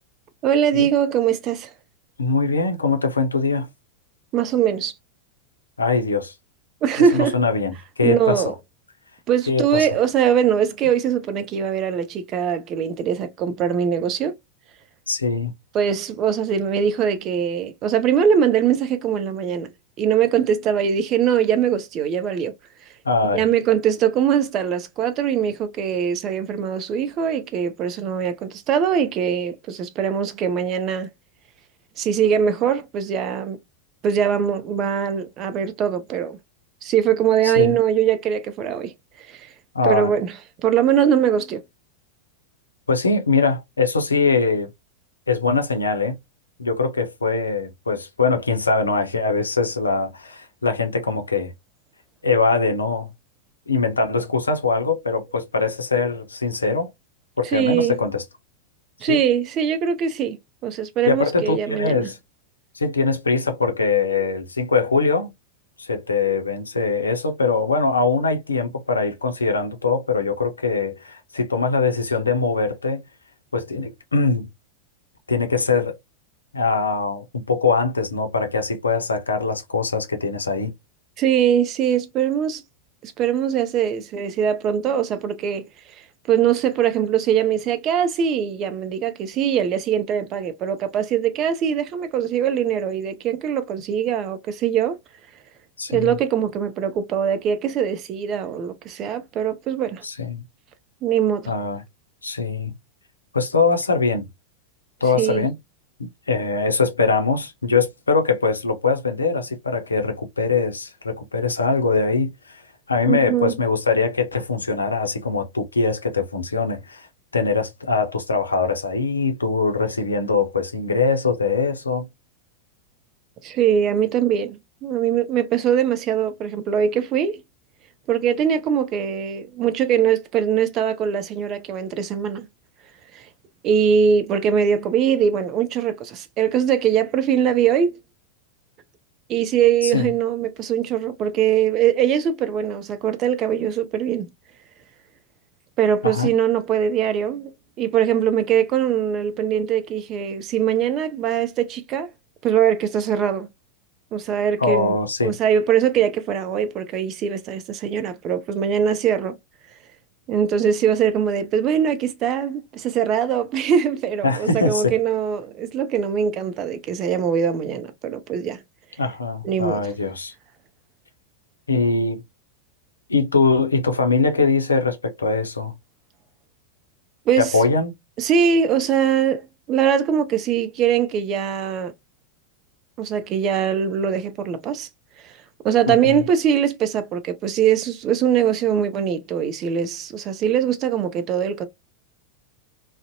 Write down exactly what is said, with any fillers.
Hola Y- Diego, ¿cómo estás? Muy bien, ¿cómo te fue en tu día? Más o menos. Ay, Dios, eso no suena bien. ¿Qué pasó? No, pues ¿Qué tuve, pasó? o sea, bueno, es que hoy se supone que iba a ver a la chica que le interesa comprar mi negocio. Sí, Pues, o sea, se me dijo de que, o sea, primero le mandé el mensaje como en la mañana y no me contestaba. Y dije, no, ya me gosteó, ya valió. Ya ay, me contestó como hasta las cuatro y me dijo que se había enfermado su hijo y que por eso no me había contestado y que pues esperemos que mañana, si sigue mejor, pues ya, pues ya vamos, va a ver todo, pero sí fue como de, ay, sí, no, yo ya quería que fuera hoy. Pero ay. bueno, por lo menos no me gustió. Pues sí, mira, eso sí eh, es buena señal, ¿eh? Yo creo que fue, pues bueno, quién sabe, ¿no? A a veces la, la gente como que evade, ¿no? Inventando excusas o algo, pero pues parece ser sincero, porque al menos te Sí, contesto, ¿sí? sí, sí, yo creo que sí. O sea, Y esperemos aparte que tú ya mañana. tienes, sí tienes prisa porque el cinco de julio se te vence eso, pero bueno, aún hay tiempo para ir considerando todo, pero yo creo que si tomas la decisión de moverte, pues tiene, tiene que ser ah, un poco antes, ¿no? Para que así puedas sacar las cosas que tienes ahí. Sí, sí, esperemos, esperemos ya se, se decida pronto, o sea, porque, pues no sé, por ejemplo, si ella me dice que ah, sí, y ya me diga que sí, y al día siguiente me pague, pero capaz si es de que ah, sí, déjame consigo el dinero, y de quién que lo consiga, o qué sé yo, Sí, es lo que como que me preocupa, o de aquí a que se decida, o lo que sea, pero pues bueno, sí, ni modo. ah, sí. Pues todo va a estar bien, todo va a estar Sí, bien. Eh, eso esperamos. Yo espero que pues lo puedas vender así para que recuperes, recuperes algo de ahí. A mí me, pues ujú, me gustaría que te funcionara así como tú quieres que te funcione. Tener as- a, tus trabajadores ahí, tú recibiendo pues ingresos de eso. sí, a mí también. A mí me, me pesó demasiado, por ejemplo, hoy que fui. Porque ya tenía como que mucho que no, est- pues, no estaba con la señora que va entre semana. Y porque me dio COVID y bueno, un chorro de cosas. El caso es de que ya por fin la vi hoy. Y sí, ay Sí, no, me pasó un chorro. Porque e- ella es súper buena, o sea, corta el cabello súper bien. Pero pues si ajá, no, no puede diario. Y por ejemplo, me quedé con el pendiente de que dije, si mañana va esta chica, pues va a ver que está cerrado. O sea, a ver que, oh o sí, sea, yo por eso quería que fuera hoy, porque hoy sí va a estar esta señora, pero pues mañana cierro. Entonces sí va a ser como de, pues bueno, aquí está, está cerrado, pero, o sea, como que sí, no, es lo que no me encanta de que se haya movido a mañana, pero pues ya, ajá, ni modo. ay Dios. ¿Y, y tu, y tu familia qué dice respecto a eso? ¿Te Pues apoyan? sí, o sea, la verdad como que sí quieren que ya, o sea, que ya lo deje por la paz. O sea, también Ujú, pues sí les pesa porque pues sí es, es un negocio muy bonito y sí les, o sea, sí les gusta como que todo el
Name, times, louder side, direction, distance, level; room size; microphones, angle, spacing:
voice 1, 0.4-1.7 4.3-4.9 6.8-7.4 8.0-8.5 9.3-14.3 15.7-19.7 20.0-22.5 23.2-31.1 32.0-33.6 34.0-36.4 36.8-38.9 39.2-39.5 39.8-41.6 57.4-58.0 59.0-62.1 81.2-82.6 83.0-85.7 86.3-95.0 95.9-100.0 101.0-101.5 105.2-105.5 113.1-113.6 123.4-127.4 128.1-132.5 133.1-133.3 133.6-138.0 139.3-144.3 145.8-147.5 147.8-152.1 152.4-153.5 154.1-155.0 155.2-159.3 160.3-168.6 169.4-169.8 177.3-177.5 178.2-181.9 183.0-184.9 185.2-185.3 185.6-191.7, right 8 dB, 35° right, 0.5 m, -21 dB
voice 2, 2.2-3.7 5.8-6.3 7.1-8.4 9.5-9.9 15.1-15.5 23.0-23.4 37.4-37.7 39.7-40.1 42.9-44.7 45.3-46.2 46.6-51.5 52.2-53.1 53.7-56.9 57.4-58.2 59.1-59.2 61.1-62.2 62.7-65.3 65.8-73.0 73.5-74.5 75.3-76.0 76.5-80.7 95.8-96.2 100.0-100.4 101.5-101.8 102.2-102.7 103.3-104.3 105.0-105.5 106.0-112.3 112.9-117.1 117.3-122.1 139.8-140.1 146.0-146.3 154.6-155.3 164.2-164.9 169.0-170.3 171.7-172.2 173.1-175.7 177.4-177.9 185.9-186.2, left 4 dB, 75° left, 0.5 m, -22 dB
2.5 x 2.0 x 2.5 m
figure-of-eight pair, 90°, 0 cm